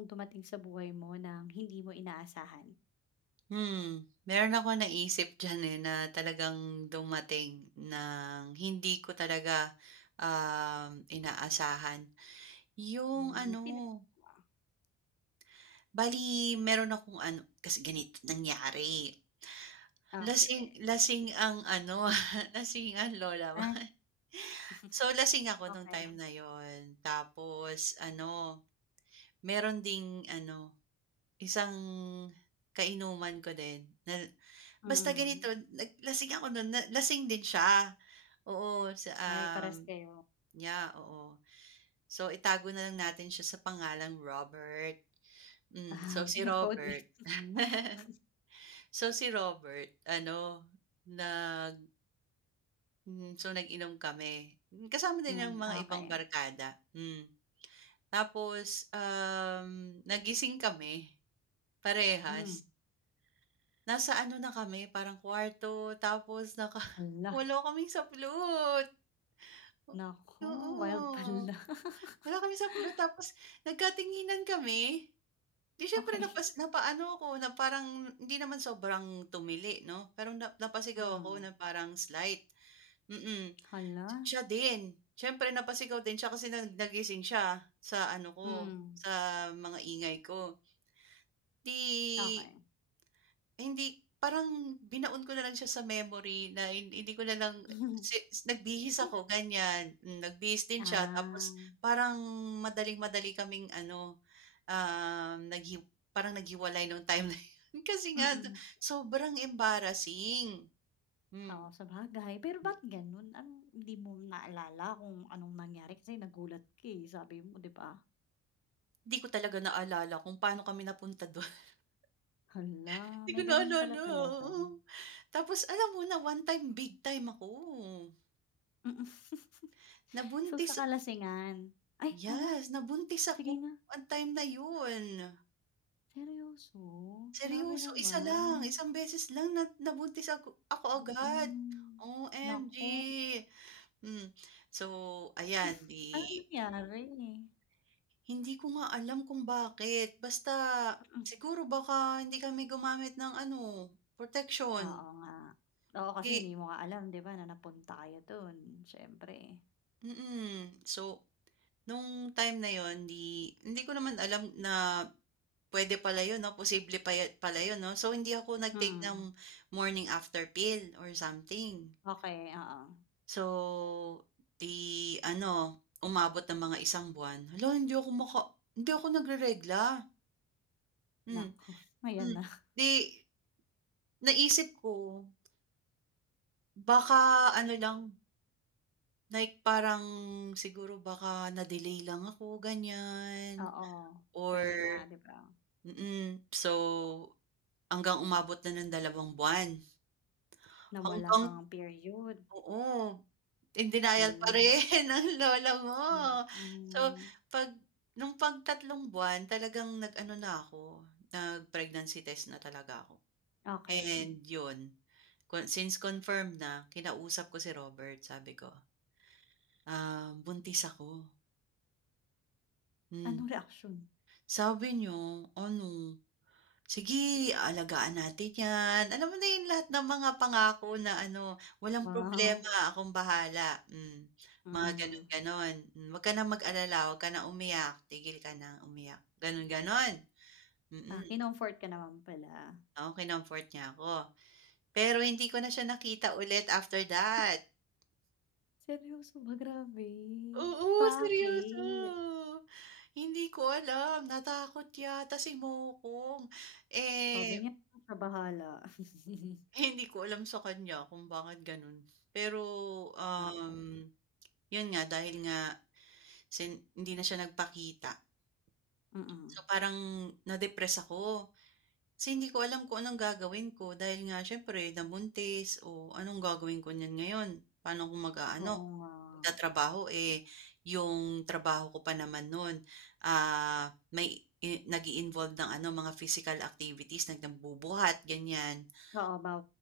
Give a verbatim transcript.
dumating sa buhay mo ng hindi mo inaasahan? Hmm, meron akong naisip diyan, eh, na talagang dumating ng hindi ko talaga, um, inaasahan. Yung Hmm, ano, sino ba? bale meron akong ano kasi ganito nangyari. Ah, sige. Lasing lasing ang ano, lasing ang lola mo. Ah, So, lasing ako nung time okey. na yon. Tapos ano, meron ding ano, isang kainuman ko din na basta ganito, Mhm. nag lasing ako nun na lasing din siya. Oo, sa, Ay, parehas um kayo. yeah, oo. So, itago na lang natin siya sa pangalang Robert. Hmm, so si Cody. Robert so si Robert ano, nag hmm, so nag-inom kami. Hmm, kasama din ang Hmm, mga ibang okey. barkada, hmm. Tapos, um, nagising kami Hmm, parehas. Nasa ano na kami, parang kwarto tapos hala, naka-walo kaming saplot. O naku, wild oo, pala. wala kaming saplot tapos nagkatinginan kami. 'Di siyempre Okey. napas napaano ako na parang hindi naman sobrang tumili 'no, pero na napasigaw ako Hmm, na parang slight, mm. hala, Siya din, siyempre napasigaw din siya kasi nag nagising siya sa ano ko, hmm, sa mga ingay ko. 'Di okey. hindi parang binaon ko na lang siya sa memory na hin hindi ko na lang si nagbihis ako ganyan, hmm, nagbihis din siya tapos Ah, parang madaling-madali kaming ano, um, naghi parang naghiwalay nung time na yun kasi nga mm. sobrang embarrassing. Oo, Hmm, sabagay. Pero ba't gano'n? Anong hindi mo naalala kung anong nangyari kasi nagulat ka, eh, sabi mo, 'di ba? Hindi ko talaga naalala kung paano kami napunta dun. Hala, Hindi ko may gano'n pala naalala, talaga. oo. Tapos alam mo na one time big time ako. Mm. So, sa Nabuntis kalasingan? Ay, hala, yes, nabuntis sige ako nga, ang time na yun. seryoso? Grabe Seryoso, isa lang, naman. isang beses lang na nabuntis ako ako agad. Mm, O M G. naku, Hmm, so ayan 'di anong nangyari? hindi ko nga alam kung bakit basta Mm, siguro baka hindi kami gumamit ng ano, protection. oo nga. Oo, kasi hindi Eh mo nga alam, 'di ba, na napunta kayo dun, siyempre. mm. So, nung time na yun 'di hindi ko naman alam na puwede pala yun 'no, posible pa ya pala yun 'no. So, hindi ako nag-take Hmm, ng morning after pill or something. okey, oo. So, 'di ano, umabot ng mga isang buwan, hala hindi ako maka hindi ako nagreregla. Hmm, Naku, ayan hmm. na. 'Di naisip ko, baka ano lang, like parang siguro baka na-delay lang ako, ganyan. Oo, Or puwede nga, 'di ba? mm, so hanggang umabot na ng dalawang buwan. Na wala Hanggang kang period. oo. In denial pa Hala, rin ang lola mo. So, mm. 'pag nung pagtatlong buwan talagang nag-ano na ako, nag-pregnancy test na talaga ako. Okey. And yun, con since confirmed na, kinausap ko si Robert sabi ko, "Ah, buntis ako." Hmm, Anong reaksyon? sabi niya ano, "Sige alagaan natin 'yan." Alam mo na yung lahat ng mga pangako na ano, "Walang Wow, problema, akong bahala." Hmm, mga mm. gano'n-gano'n. Hmm, "Wag ka ng mag-alala, wag ka ng umiyak, tigil ka ng umiyak." Gano'n-gano'n. Ah, Mm. kinomfort ka naman pala. Oo, kinomfort niya ako. Pero hindi ko na siya nakita ulit after that. Seryoso ba? Grabe. Oo, seryoso. Bakit? Hindi ko alam, natakot yata si Mokong. Sabi Eh, niya siya bahala. hindi ko alam sa kanya kung bakit gano'n. Pero, um, Oo. 'yun nga dahil nga sin hindi na siya nagpakita, so Mm. parang na-depress ako. Kasi hindi ko alam kung anong gagawin ko dahil nga siyempre nabuntis, o anong gagawin ko niyan ngayon? Paano ako mag-aano, Oo nga. magtatrabaho, eh, yung trabaho ko pa naman nun, ah, may i nag-i-involve ng ano mga physical activities, like nagbubuhat ganyan. Oo, ba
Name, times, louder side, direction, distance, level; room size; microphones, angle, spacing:
voice 1, 0.0-2.7 13.1-13.8 14.3-14.4 20.1-20.3 23.5-23.8 24.6-24.9 25.9-26.1 34.8-35.5 39.3-40.2 45.9-47.0 47.6-47.8 55.3-56.2 62.3-62.6 67.0-67.4 69.9-72.3 72.7-73.0 76.0-76.3 81.0-81.5 83.6-84.3 88.4-89.0 92.2-92.6 97.7-98.1 99.0-99.1 100.8-101.8 108.2-108.6 111.4-118.0 122.5-124.7 128.8-129.5 130.1-131.7 132.0-132.6 133.4-133.8 136.1-138.7 140.9-142.0 142.4-143.0 145.6-145.8 146.1-147.5 151.1-151.3 154.8-155.5 155.9-159.6 168.7-169.2 172.0-173.0 181.3-182.6 193.6-194.2 194.5-195.5 200.9-202.4 204.2-204.7 206.1-206.3 206.5-207.3 213.6-214.3 223.2-224.1 232.0-232.6 234.6-235.3 241.1-242.8 248.9-250.7 251.0-252.1 257.3-257.7 258.1-259.6 263.3-263.5 269.1-269.6 278.6-279.5 289.1-289.6, left 10 dB, 55° left, 0.5 m, -43 dB
voice 2, 3.5-14.0 15.5-19.1 19.4-19.9 20.2-23.9 24.3-28.6 29.1-30.7 31.4-32.3 32.7-39.8 40.5-41.8 42.1-44.9 45.2-47.0 47.3-48.1 48.5-50.7 51.1-51.9 53.1-57.3 57.7-61.1 61.8-62.6 63.9-67.0 67.3-68.9 69.4-69.7 70.4-71.5 72.3-75.0 75.8-83.5 84.3-88.7 89.0-90.5 91.0-91.2 91.6-92.4 93.6-93.9 94.2-97.7 98.0-98.2 98.5-101.5 101.8-105.8 106.2-110.7 111.3-111.7 119.1-121.7 122.9-123.0 123.4-128.1 129.8-130.8 132.2-133.4 133.9-135.4 137.3-140.4 140.8-141.5 142.0-146.4 148.3-151.0 151.3-153.9 154.2-155.0 156.2-156.4 160.0-161.2 161.9-165.1 165.7-171.9 173.3-174.2 174.6-175.8 176.0-178.4 178.8-180.0 181.3-181.5 182.2-182.4 182.8-183.2 184.2-185.3 186.8-188.1 189.3-193.7 194.3-195.0 195.8-197.3 197.9-199.9 200.6-201.5 202.5-203.2 203.7-207.8 208.2-213.0 213.9-214.9 215.5-218.8 219.9-221.3 223.1-223.4 224.5-226.2 226.9-241.3 243.0-247.6 250.5-257.6 259.7-262.0 262.3-264.1 264.7-268.1 269.7-271.5 272.2-277.6 277.8-278.8 279.4-289.2, right 7 dB, 45° right, 0.4 m, -36 dB
3.1 x 2.7 x 3.7 m
cardioid pair, 90°, 30 cm